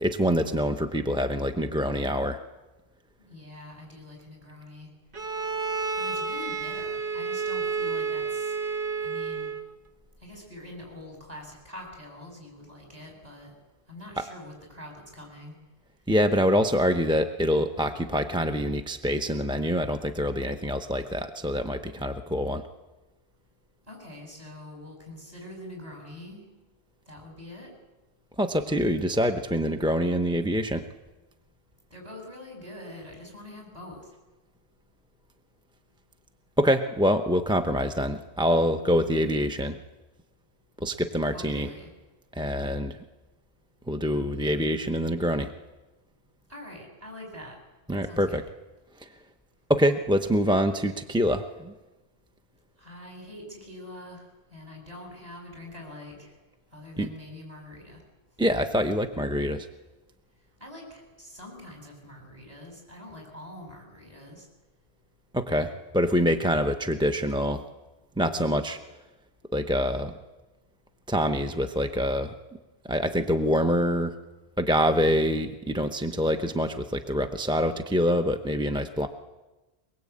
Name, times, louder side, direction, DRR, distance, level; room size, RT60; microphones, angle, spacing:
voice 1, 0.0-2.4 14.2-14.3 16.1-22.6 28.4-30.8 36.6-39.8 40.8-41.7 42.3-43.0 43.9-45.5 47.9-48.4 49.7-51.7 57.0-57.1 58.4-59.7 65.3-67.6 68.2-68.8 69.5-70.1 71.1-72.3 72.9-74.1 74.6-79.1, equal, 5° right, 6 dB, 0.8 m, -25 dB
voice 2, 3.2-4.9 6.0-8.5 9.0-9.5 10.2-13.5 13.9-15.5 23.9-26.4 27.1-27.7 31.9-34.0 41.3-41.9 46.5-47.6 47.9-48.4 52.8-54.2 54.5-56.3 56.7-58.0 60.6-64.5, left 1 dB, 40° right, 1 dB, 8.0 m, -44 dB
Bowed string instrument, 5.1-9.7, right 5 dB, 60° right, 1.4 m, -30 dB
23.0 x 21.5 x 8.7 m, 1.2 s
omnidirectional pair, 1.1 m